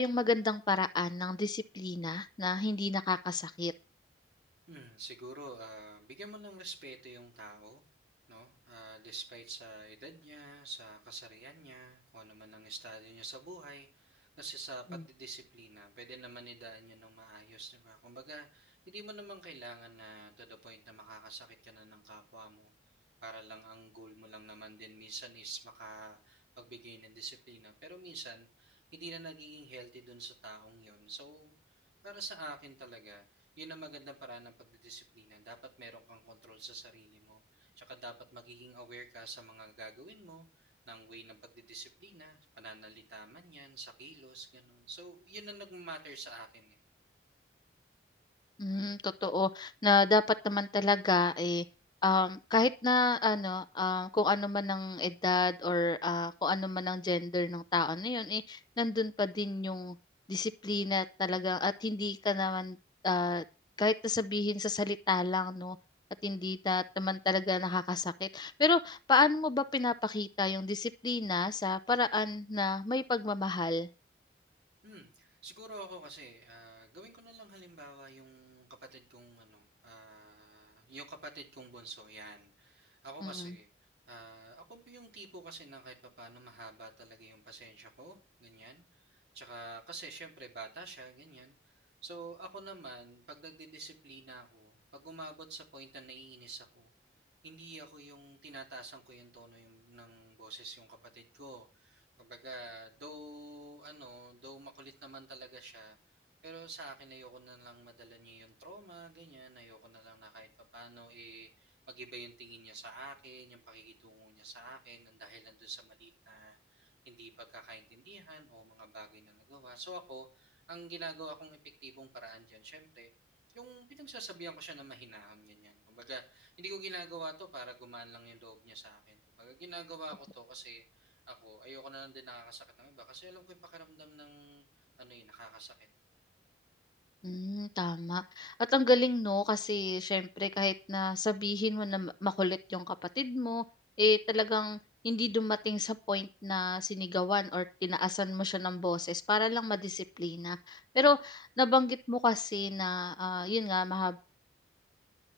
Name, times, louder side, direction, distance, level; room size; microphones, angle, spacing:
voice 1, 0.0-3.7 48.6-51.6 52.0-60.0 60.3-62.8 63.0-63.4 63.8-65.8 66.2-73.9 83.2-83.5 137.2-143.6 144.0-144.8 145.0-154.2, left 3 dB, 25° left, 0.5 m, -30 dB
voice 2, 4.7-7.8 8.3-22.7 23.2-31.5 32.0-46.8 74.8-83.7 84.1-91.6 92.0-96.9 97.4-106.0 106.4-123.1 123.5-134.7 135.0-135.9, right 2 dB, 65° right, 3.3 m, -48 dB
12.0 x 6.8 x 7.2 m
head